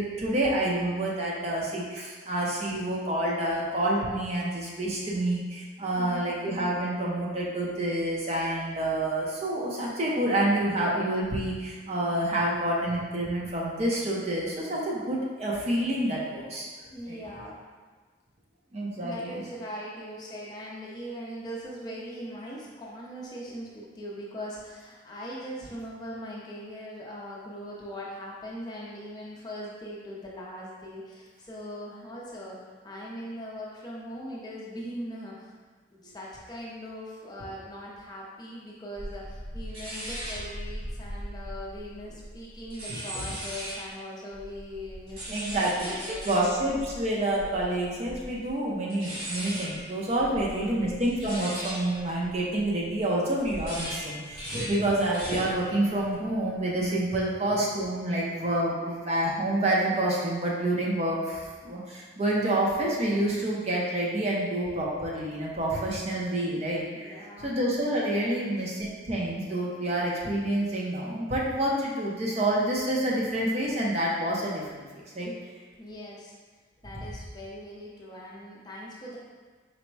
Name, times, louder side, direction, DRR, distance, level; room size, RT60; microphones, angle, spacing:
voice 1, 0.0-16.7 17.1-17.2 18.7-19.4 42.9-43.2 45.3-46.0 46.2-74.9 75.1-75.3, right 1 dB, 35° right, -4 dB, 0.6 m, -28 dB
voice 2, 5.9-6.3 16.9-17.6 19.0-32.6 32.8-35.5 35.9-46.7 50.4-50.8 66.9-67.6 68.2-68.5 75.8-76.3 76.8-79.2, equal, 20° left, -4 dB, 0.5 m, -40 dB
sound 1, 39.0-44.0 44.3-53.0 53.3-55.7 56.0-56.4, equal, 55° right, 1.3 m, -39 dB
4.0 x 2.1 x 4.5 m, 1.4 s
head